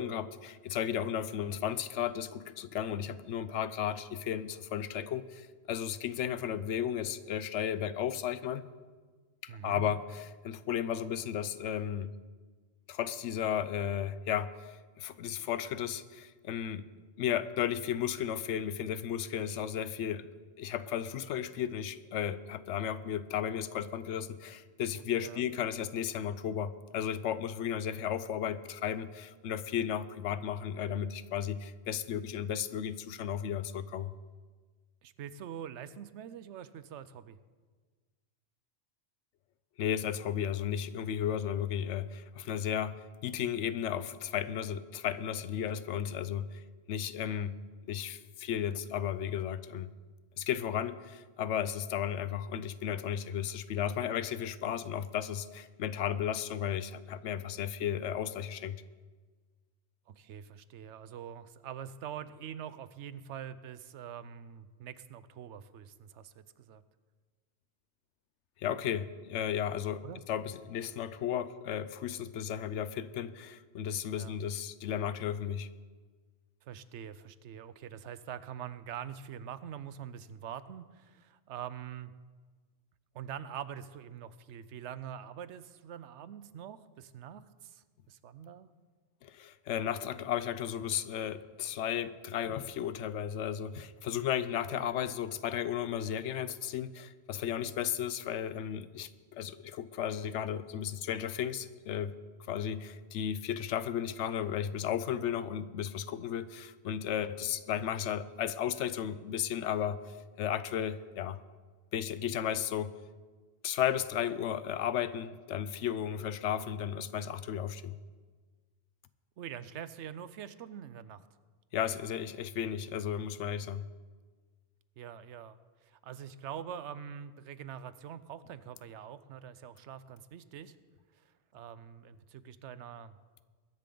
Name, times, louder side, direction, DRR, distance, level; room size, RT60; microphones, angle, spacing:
voice 1, 0.0-8.7 9.6-12.1 12.9-16.8 17.2-20.3 20.6-34.1 39.8-43.0 43.2-46.6 46.9-47.6 47.9-49.9 50.4-58.8 68.6-75.7 89.2-102.2 102.5-111.4 111.9-112.9 113.6-118.0 121.7-123.9, left 9 dB, 85° left, 14 dB, 0.9 m, -34 dB
voice 2, 9.5-9.9 25.1-25.5 35.0-37.4 47.3-47.5 60.1-66.8 70.0-70.2 74.1-74.4 76.6-82.1 83.1-88.7 94.7-94.9 119.4-121.3 125.0-130.8 131.1-133.2, right 9 dB, 80° right, 15 dB, 0.9 m, -44 dB
21.0 x 10.5 x 3.8 m, 1.4 s
omnidirectional pair, 1.2 m